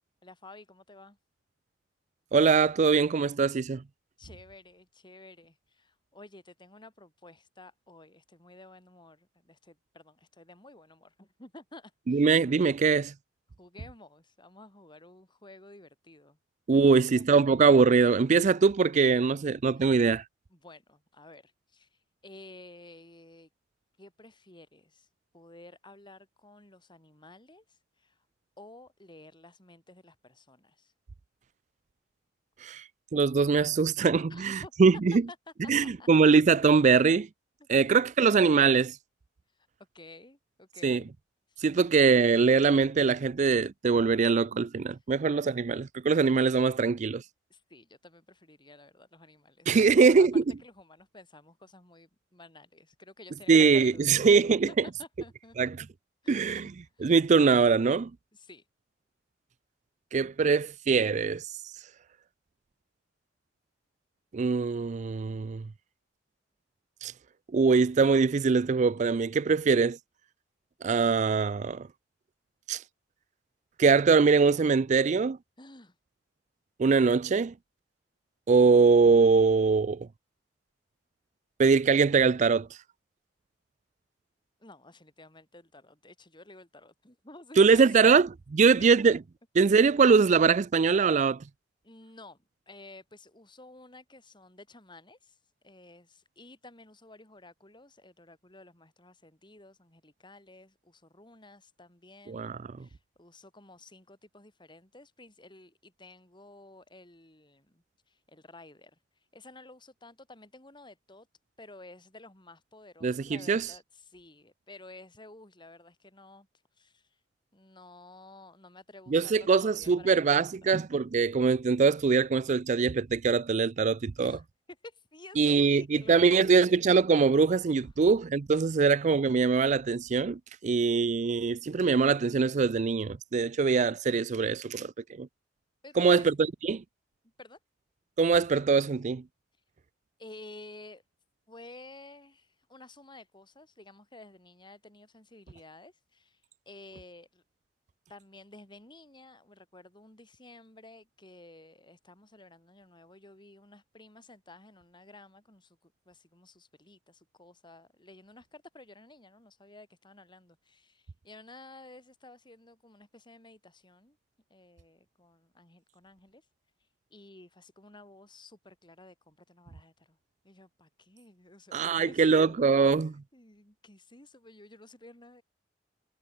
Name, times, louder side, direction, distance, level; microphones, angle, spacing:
voice 1, 0.2-1.2 4.2-12.3 13.6-16.4 16.8-17.3 20.5-23.5 24.0-25.1 25.3-28.2 28.6-30.9 34.3-34.7 35.3-36.1 37.6-37.9 39.6-39.7 39.9-41.1 41.7-41.9 47.5-50.3 50.6-55.6 56.2-56.7 57.0-57.2 58.3-58.6 75.6-76.0 84.6-88.2 91.8-95.4 95.6-102.5 102.8-109.0 109.3-111.3 111.6-116.5 116.8-117.1 117.5-120.7 124.2-124.4 124.8-126.5 127.8-127.9 135.8-136.3 137.4-137.6 140.2-141.0 141.5-146.4 146.7-147.4 148.1-164.2 164.5-166.4 167.1-170.2 170.4-172.6 173.3-175.4, left 2 dB, 25° left, 6.5 m, -52 dB
voice 2, 2.3-3.8 12.1-13.1 16.7-20.2 32.6-35.2 35.7-37.3 37.7-39.0 40.8-41.0 41.6-47.2 49.7-50.4 53.5-54.7 55.6-55.9 56.3-56.7 57.0-58.1 60.1-61.6 64.3-65.7 67.0-67.1 67.5-70.0 70.8-71.9 72.7-72.8 73.8-75.4 76.8-77.5 78.5-80.1 81.6-82.7 87.6-88.3 88.5-89.2 89.5-91.4 102.3-102.6 113.0-113.7 119.1-124.4 125.4-134.9 135.2-135.3 136.0-136.8 138.2-139.2 171.7-173.1, right 5 dB, 40° right, 0.4 m, -23 dB
head